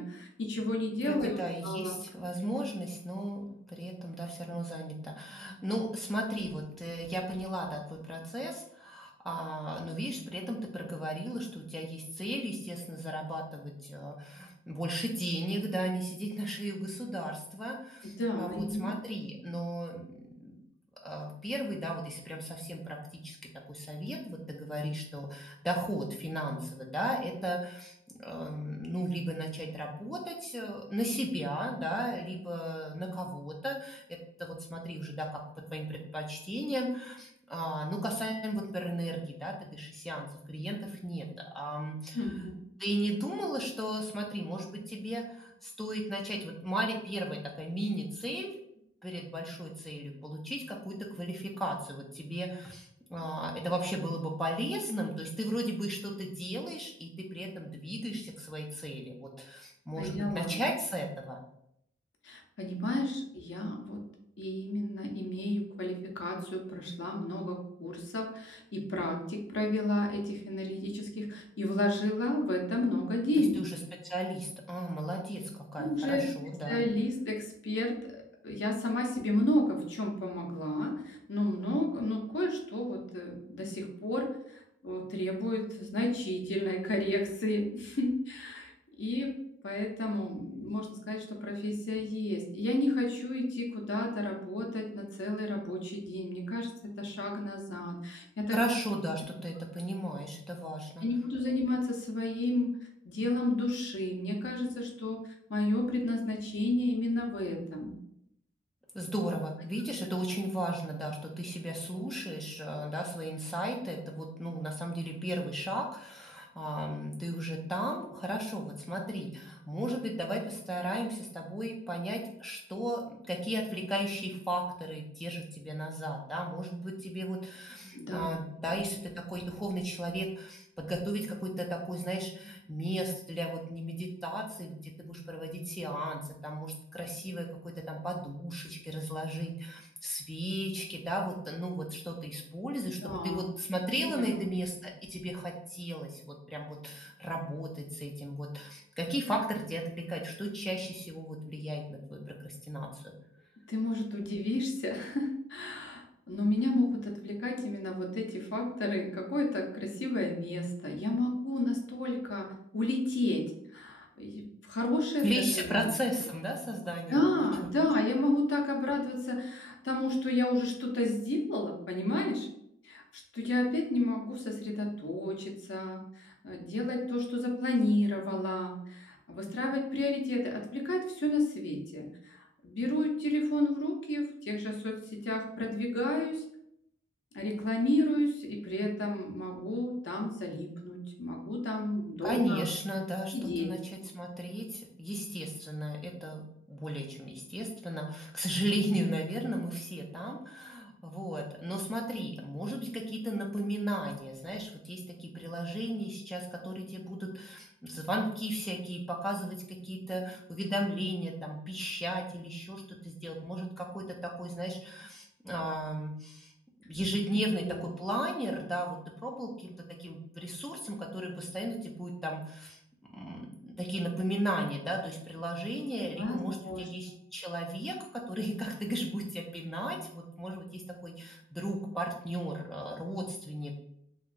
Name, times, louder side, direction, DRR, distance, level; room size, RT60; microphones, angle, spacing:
voice 1, 0.0-1.4 1.6-1.9 18.0-19.0 42.1-42.6 60.0-60.5 62.2-64.0 64.4-73.6 75.8-76.3 76.7-78.0 78.4-84.3 84.8-88.7 89.0-89.4 89.6-96.7 97.0-98.6 101.0-102.7 103.0-105.2 105.5-107.9 127.9-128.2 143.0-143.4 144.0-144.4 153.7-164.4 164.7-165.8 166.2-166.3 167.1-172.5 172.8-173.0 173.3-186.4 187.3-192.7 193.3-193.7 217.6-217.8 226.2-226.8, left 1 dB, 70° left, 1 dB, 0.5 m, -32 dB
voice 2, 1.1-20.6 21.0-23.4 23.7-35.4 35.7-41.3 41.5-42.2 42.8-48.6 49.0-61.4 73.4-76.8 98.5-101.1 108.9-153.2 165.2-167.3 167.6-167.8 192.2-216.5 216.8-222.8 223.1-233.7, right 1 dB, ahead, -1 dB, 0.3 m, -36 dB
2.8 x 2.3 x 2.4 m, 0.73 s
head